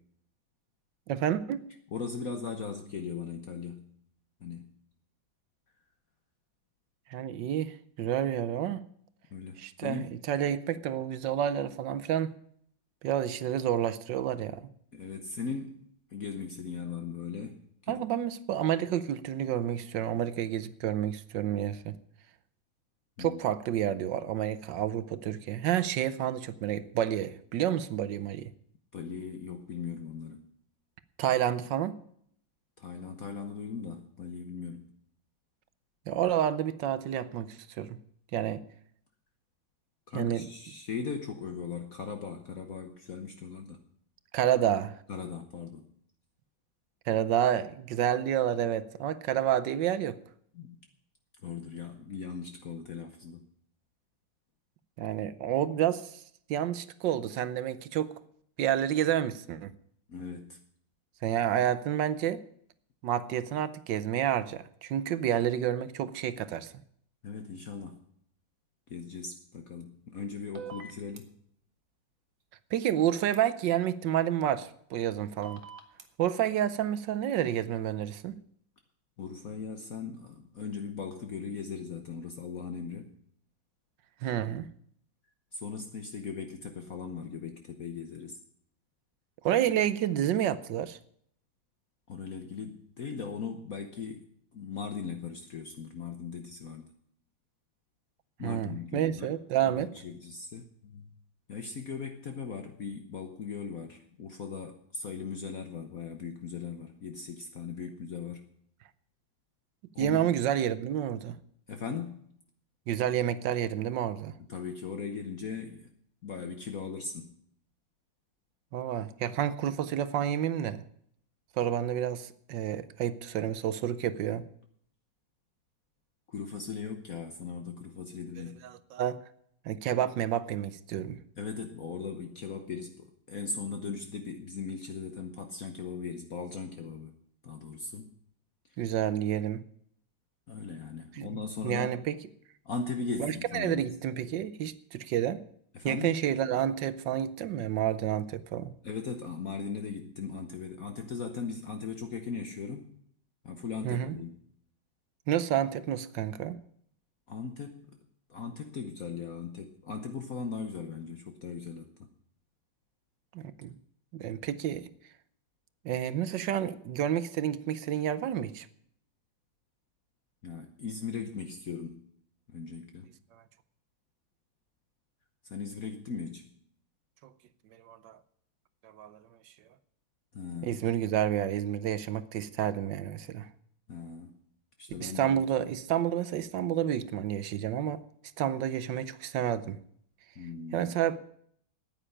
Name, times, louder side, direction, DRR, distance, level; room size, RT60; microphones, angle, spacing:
voice 1, 1.1-1.7 7.1-8.8 9.6-12.3 13.0-14.6 17.9-22.0 23.2-28.5 31.2-32.0 36.1-38.0 38.3-38.6 40.1-40.5 44.3-45.0 47.1-50.2 55.0-56.2 56.5-58.1 58.6-59.7 61.2-62.4 63.0-66.7 72.7-75.6 76.2-78.4 84.2-84.7 89.4-91.0 98.4-99.9 110.0-111.4 112.9-114.4 118.7-120.8 121.6-124.4 128.6-129.2 129.6-131.2 138.8-139.6 141.1-141.3 141.6-142.2 143.2-145.4 145.8-148.7 153.8-154.2 155.3-156.6 163.3-163.7 164.1-164.9 165.8-168.7 177.8-178.2 178.8-179.2 180.6-183.5 185.0-188.0 188.4-189.8 190.7-191.2, right 11 dB, 75° right, 13 dB, 1.3 m, -29 dB
voice 2, 1.9-3.9 4.4-4.7 9.3-10.1 14.9-15.8 16.1-18.0 23.2-23.4 28.9-30.4 32.8-34.9 40.1-43.8 45.1-45.9 50.5-50.8 51.4-53.4 60.1-60.6 67.2-68.0 68.9-71.3 79.2-83.1 85.5-88.4 92.1-94.3 94.5-96.9 98.4-99.3 99.6-101.1 101.5-108.4 109.9-110.4 111.7-112.3 114.5-115.9 116.2-117.3 126.3-128.6 131.4-137.1 137.4-138.1 140.5-142.0 142.6-143.9 145.7-146.1 148.8-152.9 153.4-154.3 157.3-157.9 158.3-162.1 170.4-172.0 172.5-173.1 175.5-176.4 180.3-180.8 183.9-184.4 184.8-185.4 190.4-190.8, left 5 dB, 55° left, 6 dB, 1.3 m, -39 dB
sound 1, 70.5-71.2 73.3-73.4 75.4-76.0, right 5 dB, 35° right, 1.2 m, -43 dB
9.8 x 8.9 x 9.9 m, 0.66 s
omnidirectional pair, 2.1 m